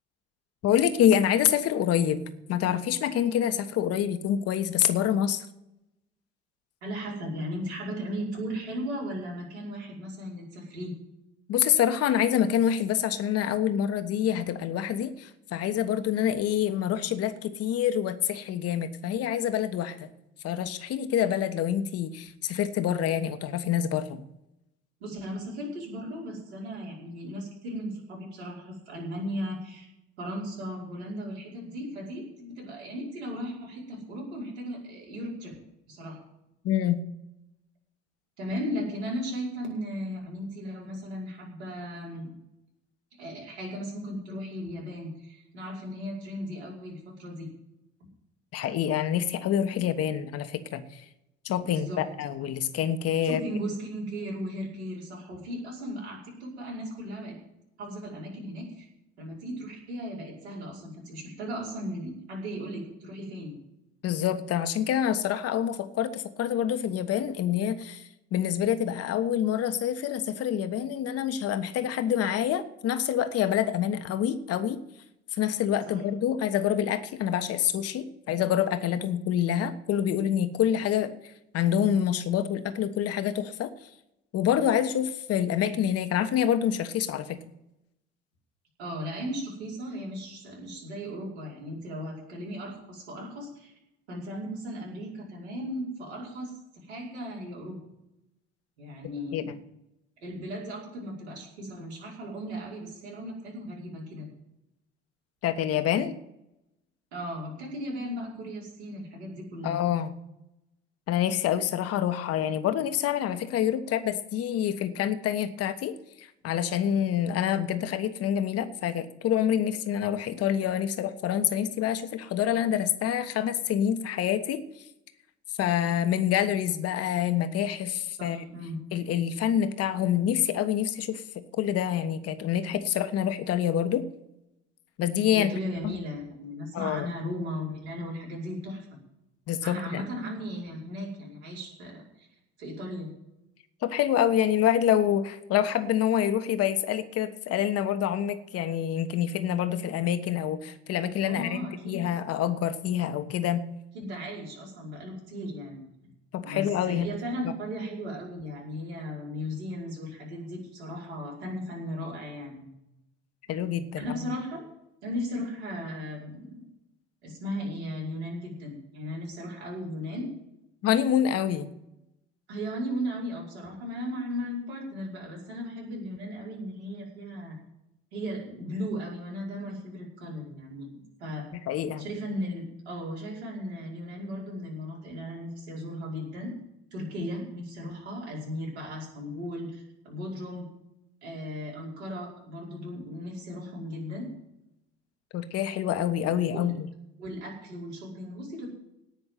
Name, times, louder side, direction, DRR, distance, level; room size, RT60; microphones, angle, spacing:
voice 1, 0.6-2.2 2.5-5.4 11.5-20.1 20.4-24.2 36.6-37.0 48.5-51.0 51.4-53.4 64.0-68.0 68.3-74.8 75.4-81.1 81.5-83.7 84.3-87.4 99.3-99.5 105.4-106.2 109.6-110.1 111.1-124.6 125.6-128.5 128.9-131.2 131.5-134.0 135.0-135.5 135.8-136.0 136.7-137.1 139.5-140.0 143.8-153.6 156.3-157.1 163.5-164.3 170.8-171.7 181.5-182.1 195.3-196.9, left 10 dB, 45° left, 10 dB, 1.3 m, -26 dB
voice 2, 6.8-10.9 25.0-29.9 30.2-35.6 35.9-36.2 38.4-42.3 43.2-47.5 51.6-52.0 53.2-57.3 57.8-58.9 59.2-63.5 75.9-76.0 88.8-93.7 94.1-97.8 98.8-99.5 100.2-104.3 107.1-109.8 128.2-128.8 135.3-138.9 139.6-142.3 142.6-143.1 151.3-152.1 153.9-155.9 156.4-162.7 164.0-164.7 165.0-166.5 167.2-170.3 172.5-177.5 178.1-180.9 181.2-181.5 182.0-186.5 186.9-190.7 191.2-194.3 196.5-196.7 197.2-198.7, equal, 75° right, -3 dB, 5.2 m, -36 dB
17.5 x 6.0 x 9.3 m, 0.86 s
figure-of-eight pair, 60°, 33 cm